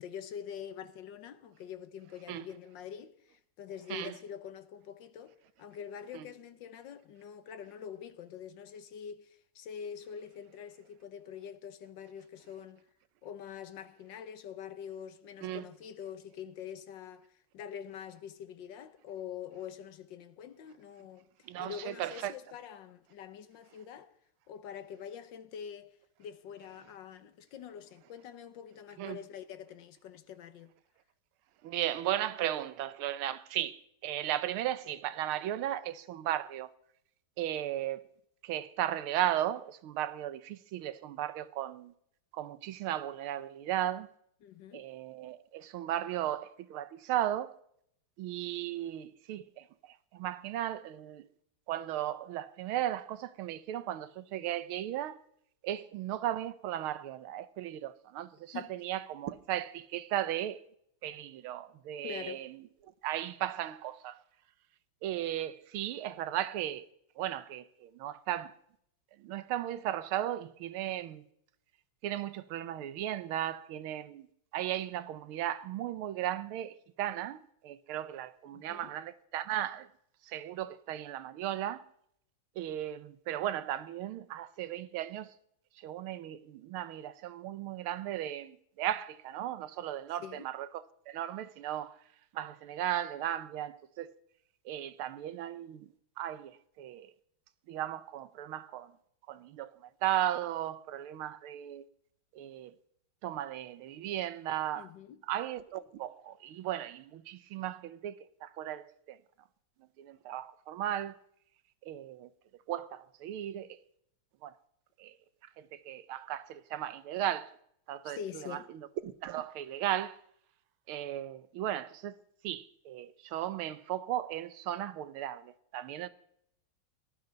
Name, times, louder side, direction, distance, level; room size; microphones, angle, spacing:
voice 1, 0.0-12.8 13.2-17.3 17.5-21.3 21.5-24.1 24.5-30.7 44.4-44.9 58.5-58.7 62.0-62.5 78.5-78.9 90.2-90.5 104.7-105.2 118.0-118.7, left 8 dB, 65° left, 1.5 m, -45 dB
voice 2, 21.4-22.3 29.0-29.2 31.6-36.7 37.4-38.0 38.4-41.9 42.3-44.1 44.7-47.6 48.2-49.7 50.1-51.3 51.7-55.2 55.6-60.6 61.0-62.7 63.0-64.2 65.0-66.8 67.2-68.6 69.2-71.3 72.0-74.3 74.5-79.9 80.2-81.9 82.6-85.3 85.8-92.0 92.3-94.1 94.7-95.9 96.2-97.1 97.7-98.9 99.3-101.8 102.3-102.7 103.2-104.9 105.2-109.2 110.0-111.2 111.8-112.3 112.7-113.8 114.4-114.6 115.0-115.2 115.6-117.5 117.9-120.2 120.9-122.2 122.4-126.1, right 12 dB, 90° right, 1.6 m, -36 dB
18.5 x 12.0 x 3.9 m
omnidirectional pair, 2.3 m